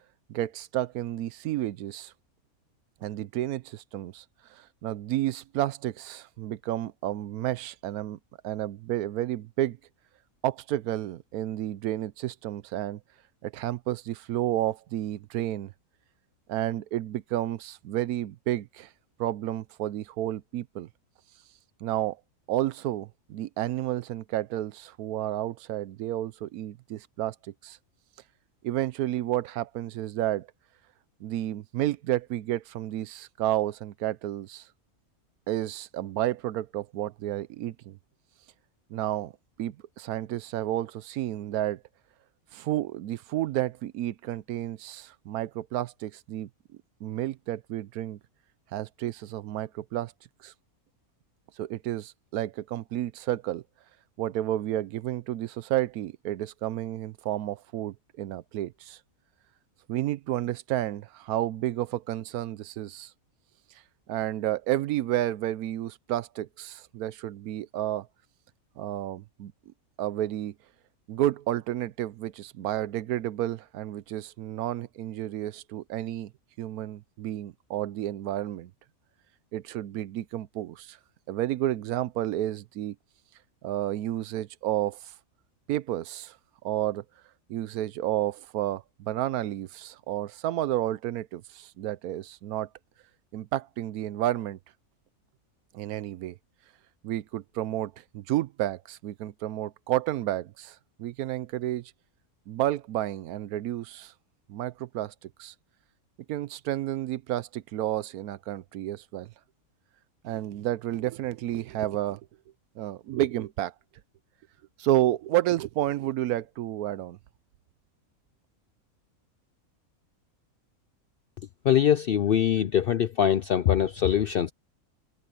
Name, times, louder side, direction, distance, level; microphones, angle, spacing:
voice 1, 0.3-2.1 3.0-4.2 4.5-8.2 8.4-9.8 10.4-13.0 13.4-15.7 16.5-18.9 19.2-20.9 21.8-22.2 22.5-27.3 27.6-27.8 28.6-30.5 31.2-34.7 35.5-38.0 38.9-39.3 39.6-41.8 42.5-46.5 47.0-48.2 48.7-50.1 50.4-50.5 51.6-53.6 54.2-59.0 59.9-63.1 64.1-68.1 68.8-69.5 70.0-70.5 71.1-76.3 76.6-78.7 79.5-81.0 81.3-83.0 83.6-85.1 85.7-86.4 86.6-87.0 87.5-92.7 93.3-94.6 95.7-96.4 97.0-101.9 102.5-104.1 104.5-105.5 106.3-109.3 110.2-112.2 112.8-113.7 114.8-117.2, right 13 dB, 90° right, 1.1 m, -31 dB
voice 2, 121.6-124.5, left 9 dB, 70° left, 0.5 m, -23 dB
omnidirectional pair, 1.5 m